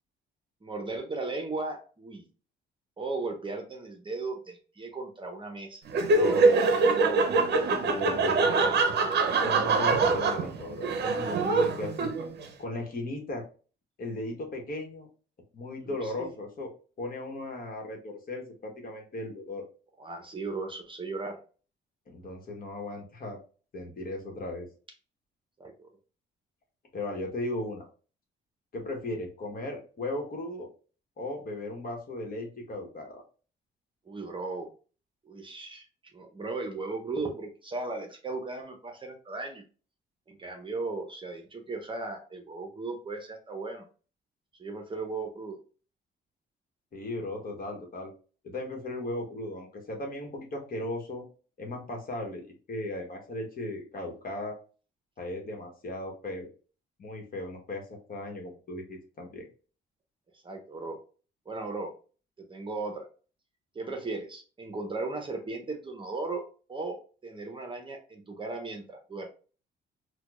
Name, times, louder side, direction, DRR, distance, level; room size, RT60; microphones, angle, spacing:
voice 1, 0.6-2.3 3.0-5.8 6.1-7.2 7.5-7.6 8.1-8.9 15.8-16.3 20.0-21.4 25.6-25.9 34.1-34.7 35.2-35.8 36.1-39.6 40.3-43.8 44.6-45.6 60.3-61.0 61.5-61.9 62.4-63.1 63.7-66.4 66.7-67.0 67.2-69.3, right 3 dB, 25° right, 4 dB, 0.8 m, -36 dB
Laughter, 5.9-12.4, right 3 dB, 55° right, 0.6 m, -24 dB
voice 2, 7.8-8.5 9.4-12.1 12.6-13.4 14.0-15.1 15.5-16.7 17.0-19.7 22.1-23.4 23.7-24.7 26.9-27.8 28.7-30.7 31.2-33.2 46.9-48.1 48.4-51.2 51.6-54.6 55.2-56.5 57.0-59.5, left 1 dB, 45° left, 2 dB, 1.2 m, -36 dB
4.3 x 2.3 x 2.4 m, 0.38 s
cardioid pair, 90°, 20 cm